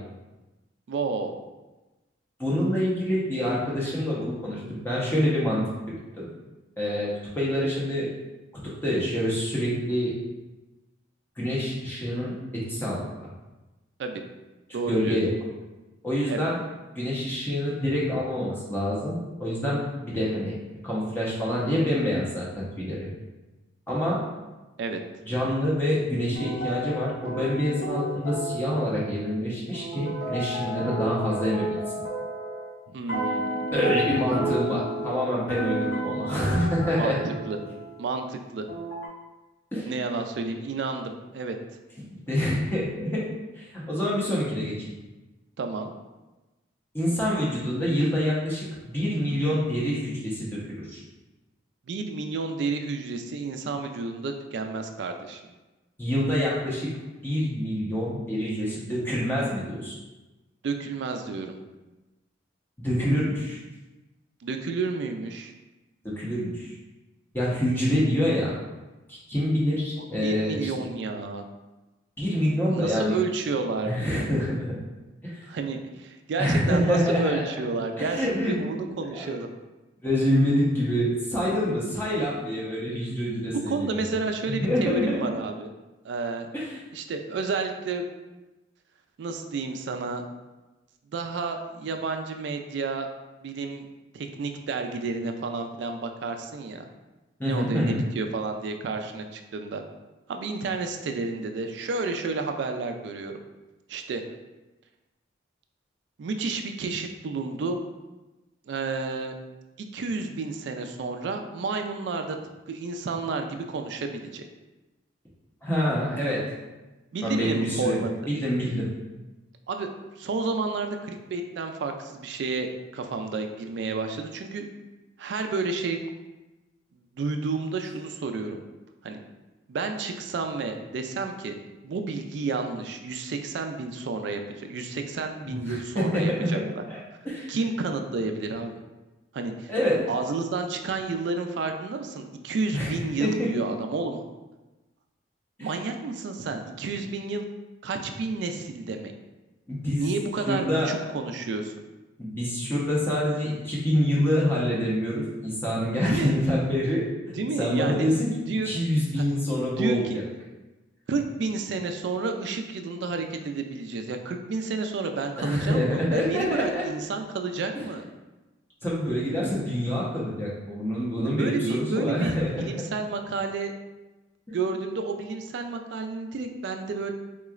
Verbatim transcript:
Bununla ilgili bir arkadaşımla bunu konuştuk. Ben şöyle bir mantık yürüttüm. Ee, kutup ayıları şimdi kutupta yaşıyor ve sürekli güneş ışığının etkisi altında. Doğru Gölge yok. diyorsun. O Evet. yüzden güneş ışığını direkt almaması lazım. O yüzden bir de hani kamuflaj falan diye bembeyaz zaten tüyleri. Ama Evet. canlı ve güneşe ihtiyacı var. O bembeyazın altında siyah olarak evrimleşmiş ki güneş ışığını da daha fazla emebilsin. Hmm, Öyle bir mantığım var. Tamamen ben uydurdum ama. mantıklı. Mantıklı. Ne yalan söyleyeyim. İnandım. Evet. O zaman bir sonrakine geçeyim. Tamam. İnsan vücudunda yılda yaklaşık bir milyon deri hücresi dökülür. Bir milyon deri hücresi insan vücudunda tükenmez kardeşim. Yılda yaklaşık bir milyon deri hücresi dökülmez mi diyorsun? Dökülmez diyorum. Dökülürmüş. Dökülür müymüş? Dökülürmüş. Ya hücre diyor ya. Kim bilir? Bir Ee, işte milyon ya. bir milyon da Nasıl yani. ölçüyorlar? Hani gerçekten nasıl ölçüyorlar? Gerçekten bir bunu konuşalım. Recep İvedik gibi saydın mı? Say lan diye böyle hücre hücre Bu konuda sayıyor. mesela şöyle bir teorim var abi. Ee, işte özellikle nasıl diyeyim sana daha yabancı medya, bilim, teknik dergilerine falan filan bakarsın ya. Ne oluyor, ne bitiyor falan diye karşına çıktığında. Abi internet sitelerinde de şöyle şöyle haberler görüyorum. İşte müthiş bir keşif bulundu. Ee, iki yüz bin sene sonra maymunlar da tıpkı insanlar gibi konuşabilecek. Ha evet. Ben Bildin mi benim bir bu süre. formatı? Bildim bildim. Abi son zamanlarda clickbait'ten farksız bir şeye kafamda girmeye başladı. Çünkü her böyle şey duyduğumda şunu soruyorum. Hani ben çıksam ve desem ki bu bilgi yanlış. yüz seksen bin sonra yapacak. yüz seksen bin yıl sonra yapacaklar. Kim kanıtlayabilir abi? Hani Evet. ağzınızdan çıkan yılların farkında mısın? iki yüz bin yıl diyor adam oğlum. Manyak mısın sen? iki yüz bin yıl kaç bin nesil demek? Niye bu Biz kadar şurada uçuk konuşuyorsun? biz şurada sadece iki bin yılı halledemiyoruz İsa'nın geldiğinden beri. Değil mi? Sen bana diyorsun Yani ki diyor, iki yüz bin yıl sonra bu diyor ki olacak. kırk bin sene sonra ışık yılında hareket edebileceğiz. Ya kırk bin sene sonra ben kalacağım mı? Beni bırak insan kalacak mı? Tabii böyle giderse dünya kalacak. Bunun, bunun bir Böyle bir sorusu böyle var. bir bilimsel makale gördüğümde o bilimsel makalenin direkt bende böyle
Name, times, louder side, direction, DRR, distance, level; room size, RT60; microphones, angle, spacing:
voice 1, 0.9-1.4 14.0-14.2 14.7-15.2 16.3-16.5 24.8-25.0 32.9-33.6 37.0-37.6 38.0-38.6 39.9-41.6 45.6-45.9 51.9-55.4 60.6-61.6 64.4-65.5 70.2-71.4 72.7-74.3 75.5-79.5 83.5-85.7 86.0-86.5 86.9-88.0 89.2-90.2 91.1-93.1 93.4-93.8 94.1-96.9 97.4-99.8 100.3-103.3 103.9-104.2 106.2-107.8 108.7-109.3 109.8-112.4 112.7-114.4 117.1-118.1 119.7-119.9 120.2-124.6 125.2-126.0 126.9-128.6 129.0-129.2 129.7-131.6 131.8-136.8 137.5-138.8 139.3-139.7 140.1-144.2 145.6-147.4 147.8-149.1 150.0-151.7 156.0-156.3 157.3-158.1 158.5-158.7 159.8-160.2 161.1-168.0 171.4-173.7 174.5-177.1, right 3 dB, 65° right, 5 dB, 0.3 m, -31 dB
voice 2, 2.4-4.6 4.8-6.3 6.8-8.1 8.8-10.2 11.4-13.0 14.9-15.3 16.0-16.6 17.0-20.6 20.8-23.0 23.9-24.2 25.3-31.8 33.7-37.2 39.7-39.9 42.1-43.3 43.5-44.8 46.9-51.0 56.0-56.9 57.2-59.9 62.8-63.6 66.0-66.7 67.3-68.5 69.1-70.7 72.2-73.2 73.8-74.8 75.2-75.5 76.4-77.4 78.0-79.4 80.0-83.9 84.5-85.2 86.5-86.8 97.4-98.0 115.6-116.5 117.2-118.9 135.4-137.0 137.2-137.6 139.7-140.1 142.7-142.9 143.2-143.5 145.6-145.7 146.8-146.9 149.7-150.1 150.5-150.9 152.2-157.0 157.6-158.3 158.6-160.2 165.4-166.8 168.8-172.8 174.5-174.6, equal, 10° left, -6 dB, 0.8 m, -26 dB
sound 1, 26.3-29.3 29.7-32.7 33.1-38.0 38.7-39.1, right 1 dB, 85° left, 0.9 m, -32 dB
3.7 x 3.1 x 2.4 m, 1.1 s
head